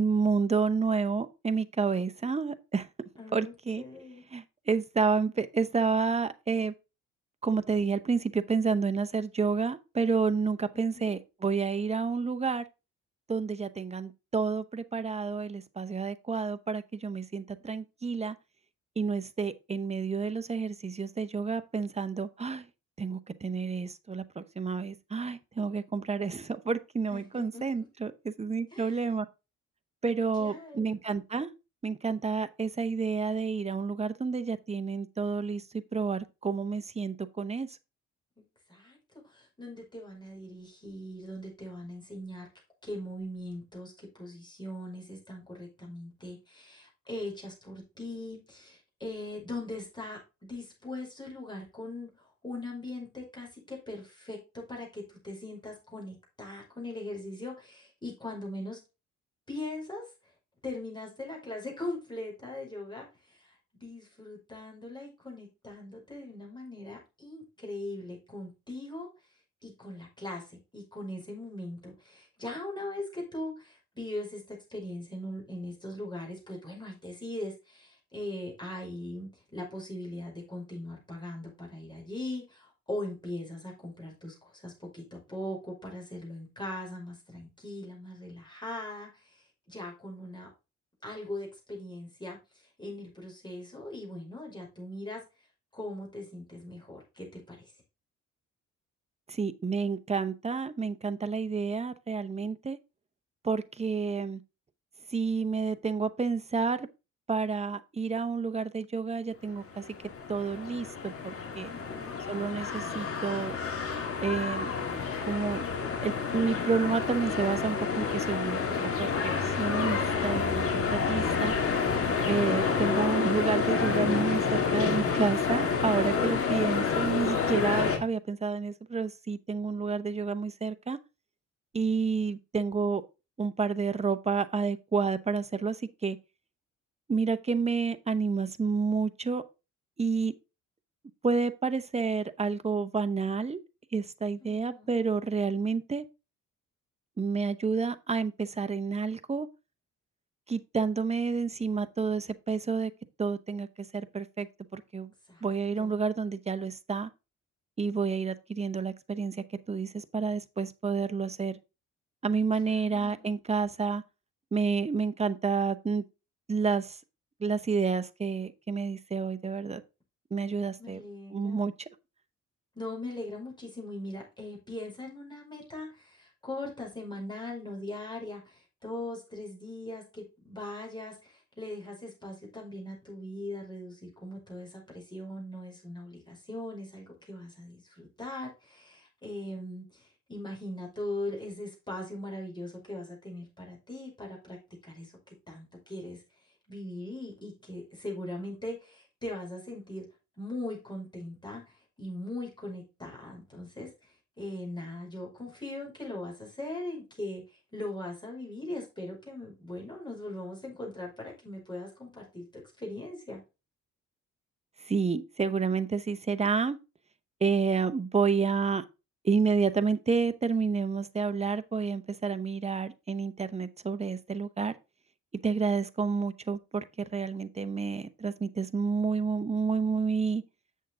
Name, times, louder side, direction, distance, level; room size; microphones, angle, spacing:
voice 1, 0.0-2.9 3.3-3.8 4.3-6.7 7.4-12.6 13.3-18.3 19.0-22.7 23.0-29.3 30.0-31.5 31.8-37.7 99.3-102.8 103.4-104.4 105.1-106.9 107.3-109.9 110.3-111.7 112.3-113.6 114.2-114.7 115.3-115.6 116.0-121.5 122.3-131.0 131.7-133.0 133.4-136.2 137.1-139.4 140.0-140.3 141.2-143.6 143.9-146.0 147.2-149.5 150.5-152.9 153.2-155.1 155.4-157.1 157.8-161.6 162.2-164.0 164.5-166.0 166.5-167.0 167.4-169.8 170.3-171.0 171.3-171.7 214.9-216.8 217.4-218.8 219.2-224.7 225.4-230.4, right 5 dB, 20° right, 0.8 m, -30 dB
voice 2, 3.2-4.2 10.7-11.1 17.6-17.7 27.1-27.6 28.7-29.1 30.4-31.0 38.7-39.0 39.2-42.5 42.8-58.8 59.5-60.1 60.6-69.1 69.6-90.5 91.0-95.2 95.7-97.6 111.7-112.2 144.4-145.0 155.3-155.5 155.8-155.9 162.6-163.4 170.8-171.6 172.8-194.6 194.8-196.2 196.7-200.1 200.4-213.4, left 1 dB, 15° left, 5.4 m, -40 dB
sound 1, 109.7-128.0, left 5 dB, 50° left, 2.0 m, -29 dB
7.9 x 6.5 x 3.6 m
cardioid pair, 90°, 30 cm